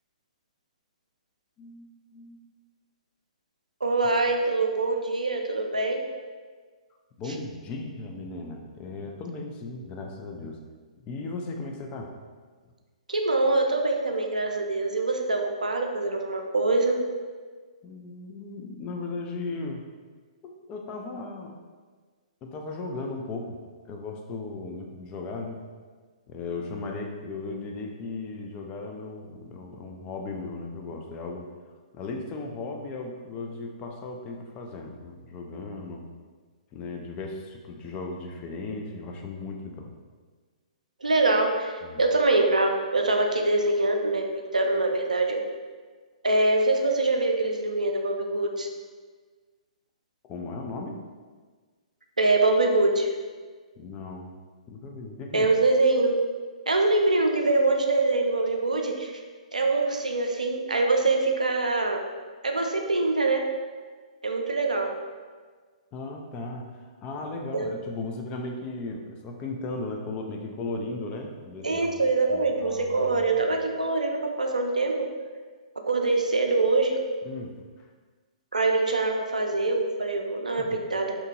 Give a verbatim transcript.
Olá, Ítalo, bom dia, tudo bem? Bom dia, Milena. É, tô bem, sim, graças a Deus. E você, como é que você tá? Que bom, eu tô bem também, graças a Deus. E você tá ocupado fazendo alguma coisa? Hum, Na verdade, eu tava, eu tava jogando um pouco. Eu gosto muito de jogar, né? É, eu chamaria, eu, eu diria que jogar é, meu, é um é um hobby meu, né? Que eu gosto. É algo, além de ser um hobby, é algo que eu gosto de passar o tempo fazendo, né? Jogando, né? Diversos tipos de jogos diferentes. Eu acho muito legal. Que legal. Eu também, pra... eu tava aqui desenhando, né, pintando, na verdade. É, não sei se você já viu aquele filminho da Bobbie Good. Como é o nome? É, Bobbie Good. Não, nunca vi. O que que é? É uns desenhos. É uns livrinhos que vem um monte de desenho do Bobbie Good. É um ursinho assim, aí você fica... Aí você pinta, né? É muito legal. Ah, tá. Ah, legal. É, tipo, você fica meio que você tá pintando, né? colo- Meio que colorindo, né? O Isso, desenho. exatamente, você colore. Eu tava aqui colorindo pra passar um tempo. Acordei cedo hoje. Hum. Aí não tinha nada pra fazer, eu falei, vou dar uma pintada.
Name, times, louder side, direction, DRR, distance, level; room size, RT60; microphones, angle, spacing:
voice 1, 1.6-2.4 7.2-10.6 11.0-12.1 17.8-19.8 20.4-21.5 22.4-23.6 23.8-25.6 26.3-31.5 31.9-36.0 36.7-39.9 41.8-42.0 50.2-51.0 53.8-54.3 54.7-55.5 65.9-72.0 72.3-73.6 77.3-77.9 80.6-80.8, left 3 dB, 25° left, 2 dB, 0.3 m, -36 dB
voice 2, 3.8-6.0 13.1-17.0 41.0-45.4 46.2-48.7 52.2-53.1 55.3-56.2 56.7-59.1 59.5-62.0 62.4-63.5 64.2-64.9 67.5-67.7 71.6-75.1 75.9-77.0 78.5-81.2, right 2 dB, 90° right, 3 dB, 0.4 m, -24 dB
2.8 x 2.4 x 2.7 m, 1.5 s
figure-of-eight pair, 120°, 4 cm